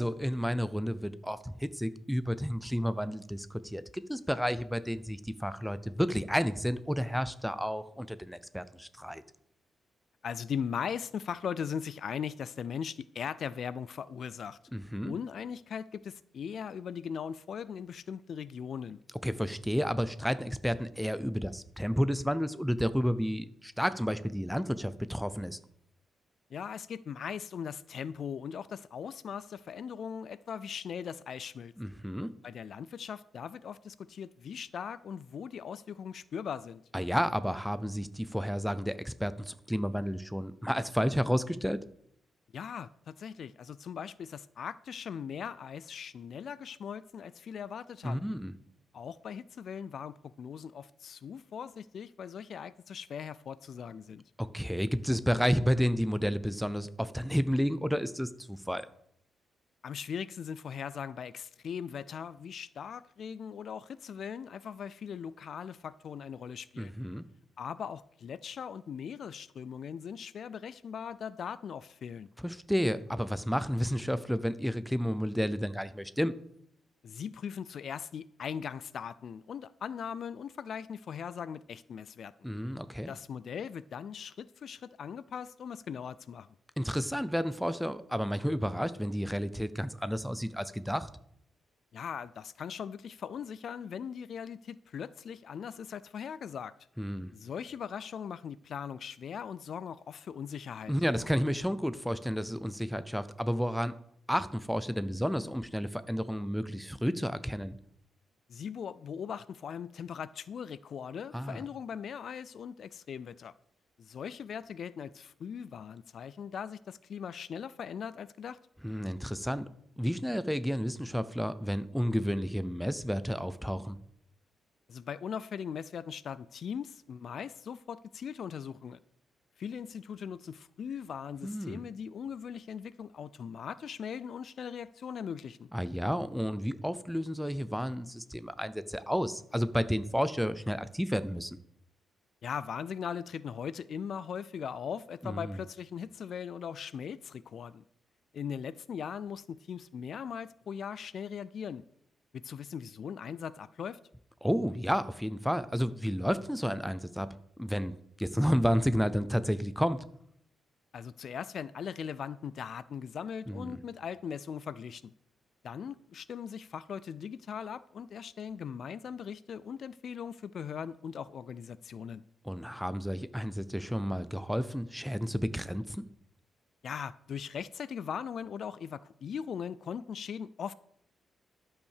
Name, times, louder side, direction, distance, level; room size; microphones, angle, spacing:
voice 1, 0.0-9.2 14.7-15.1 19.2-25.6 31.8-32.3 36.9-41.8 48.0-48.5 54.4-58.9 66.8-67.2 72.4-76.3 82.4-83.1 86.8-91.1 97.0-97.3 100.9-103.9 104.3-107.8 111.3-111.6 118.8-119.7 120.0-124.0 131.4-131.8 135.7-141.6 145.2-145.6 154.4-157.3 157.6-157.9 158.2-160.0 163.5-163.8 172.4-176.0, equal, ahead, 0.6 m, -31 dB
voice 2, 10.2-14.6 15.0-19.0 26.5-31.7 32.4-36.8 42.5-48.4 48.9-54.2 59.8-67.0 67.6-72.3 77.0-82.3 83.1-86.5 91.9-96.7 97.3-100.9 108.5-113.5 114.0-118.6 124.9-129.0 129.6-135.7 142.4-147.8 148.3-151.8 152.3-154.0 160.9-165.1 165.6-172.2 176.8-180.7, left 7 dB, 55° left, 0.4 m, -39 dB
12.0 x 5.6 x 6.5 m
cardioid pair, 140°, 0 cm